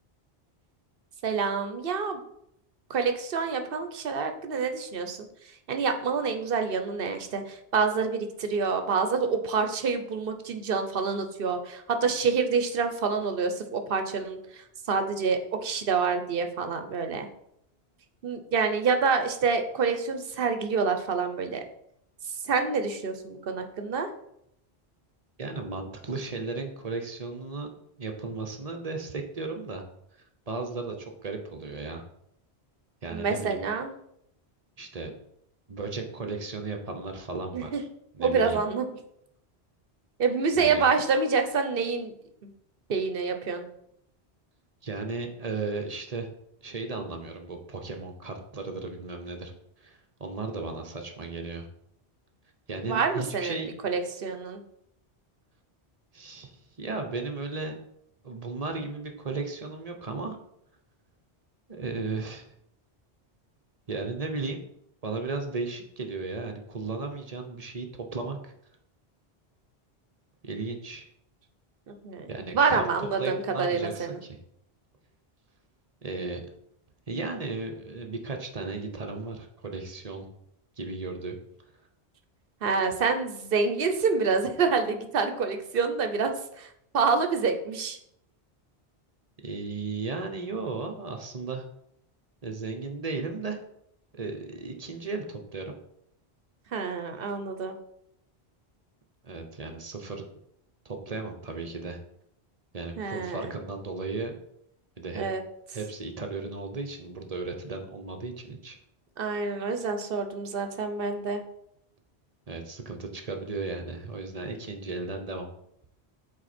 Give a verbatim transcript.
Selam. Ya koleksiyon yapan kişiler hakkında ne düşünüyorsun? Yani yapmanın en güzel yanı ne? İşte bazıları biriktiriyor, bazıları o parçayı bulmak için can falan atıyor. Hatta şehir değiştiren falan oluyor sırf o parçanın sadece o kişide var diye falan böyle. Yani ya da işte koleksiyonu sergiliyorlar falan böyle. Sen ne düşünüyorsun bu konu hakkında? Yani mantıklı şeylerin koleksiyonuna yapılmasını destekliyorum da bazıları da çok garip oluyor ya. Yani ne bileyim Mesela işte böcek koleksiyonu yapanlar falan var. o Ne biraz bileyim anlam. Ya müzeye hani başlamayacaksan neyin şeyine yapıyorsun? yani e, işte şeyi de anlamıyorum, bu Pokemon kartlarıdır bilmem nedir. Onlar da bana saçma geliyor. Yani Var mı hiçbir senin bir şey, koleksiyonun? ya benim öyle bunlar gibi bir koleksiyonum yok ama e, yani ne bileyim, bana biraz değişik geliyor ya. Yani kullanamayacağın bir şeyi toplamak ilginç. Hı hı. Yani Var ama kart anladığım toplayıp ne kadarıyla yapacaksın senin. ki? Ee, yani e, birkaç tane gitarım var, koleksiyon gibi gördüğüm. Ha, sen zenginsin biraz herhalde. Gitar koleksiyonu da biraz pahalı bir zevkmiş. Ee, yani yo, aslında e, zengin değilim de e, ikinci el topluyorum. Ha, anladım. Evet, yani sıfır toplayamam tabii ki de. Yani kur Ha, farkından dolayı, bir de hep evet. hepsi ithal ürün olduğu için, burada üretilen olmadığı için hiç. Aynen o yüzden sordum zaten ben de. Evet, sıkıntı çıkabiliyor yani. O yüzden ikinci elden devam.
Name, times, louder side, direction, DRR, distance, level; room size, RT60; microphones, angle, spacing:
voice 1, 1.2-2.2 2.9-5.3 5.7-17.3 18.2-21.6 22.4-24.1 33.1-33.9 37.5-37.8 38.2-38.8 40.2-42.1 42.4-42.5 42.9-43.7 52.9-54.6 71.9-74.2 82.6-86.3 86.6-86.7 86.9-88.0 96.7-97.8 103.0-103.5 105.1-105.4 109.2-111.4, right 5 dB, 60° right, 7 dB, 1.0 m, -27 dB
voice 2, 25.4-27.7 28.0-29.8 30.5-32.0 33.0-33.7 34.8-35.1 35.7-37.9 38.1-38.6 40.6-40.8 44.8-46.3 46.6-49.5 49.8-51.7 52.7-53.7 56.1-57.8 58.2-60.3 61.7-62.5 63.9-64.6 65.0-68.5 70.4-71.1 72.3-74.4 76.0-76.4 77.1-80.3 80.8-81.4 89.4-91.6 92.4-93.6 94.1-95.7 99.2-100.2 100.8-102.0 102.7-104.4 105.0-105.3 105.7-108.8 112.5-115.5, right 3 dB, 40° right, 4 dB, 1.0 m, -35 dB
7.8 x 4.3 x 4.3 m, 0.74 s
omnidirectional pair, 1.1 m